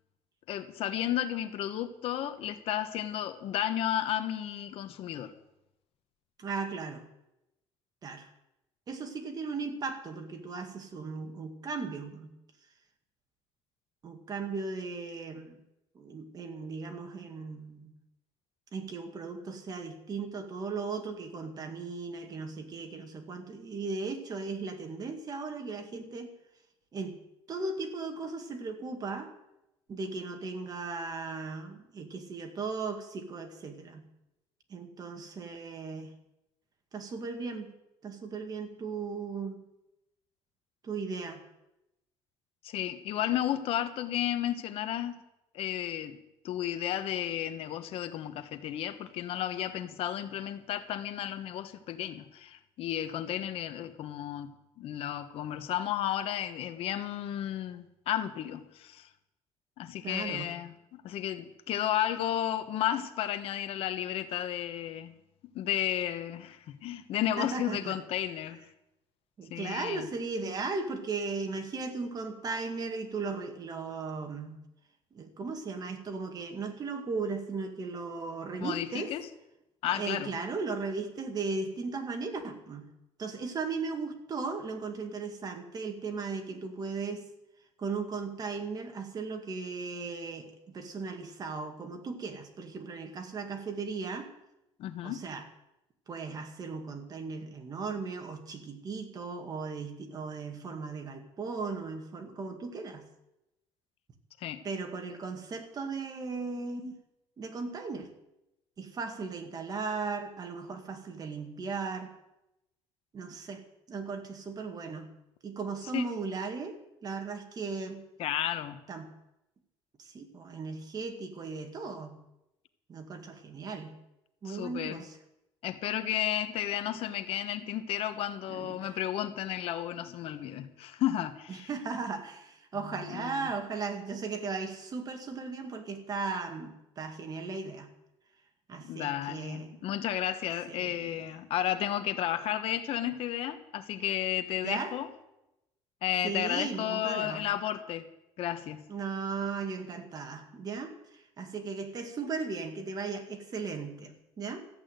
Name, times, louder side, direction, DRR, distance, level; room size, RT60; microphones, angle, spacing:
voice 1, 0.5-5.3 42.6-45.1 45.5-46.2 46.4-54.5 54.8-59.1 59.8-65.2 65.5-68.6 69.5-70.1 78.6-79.2 79.8-80.3 94.8-95.2 104.4-104.6 115.9-116.0 118.2-118.8 124.5-125.0 125.6-131.7 132.9-133.5 138.8-145.1 146.0-148.0 148.4-148.8, left 11 dB, 65° left, 10 dB, 1.2 m, -33 dB
voice 2, 6.4-7.0 8.0-8.3 8.9-12.3 14.0-15.6 15.9-17.9 18.7-26.3 26.9-27.2 27.5-29.3 29.9-34.0 34.7-36.1 36.9-37.7 38.0-39.6 40.8-41.4 60.0-60.5 67.4-68.0 69.4-74.6 75.1-79.1 79.9-82.9 83.2-87.3 87.8-94.3 95.0-95.5 96.1-103.1 104.6-106.9 107.4-108.1 108.8-112.1 113.1-115.1 115.4-118.0 118.9-119.1 120.0-122.2 122.9-124.0 124.4-125.2 128.5-129.0 131.5-137.9 138.7-139.9 140.7-141.1 144.6-145.0 146.2-147.4 148.9-154.7, right 4 dB, 40° right, 5 dB, 2.2 m, -37 dB
14.0 x 8.6 x 9.2 m, 0.89 s
cardioid pair, 120°, 10 cm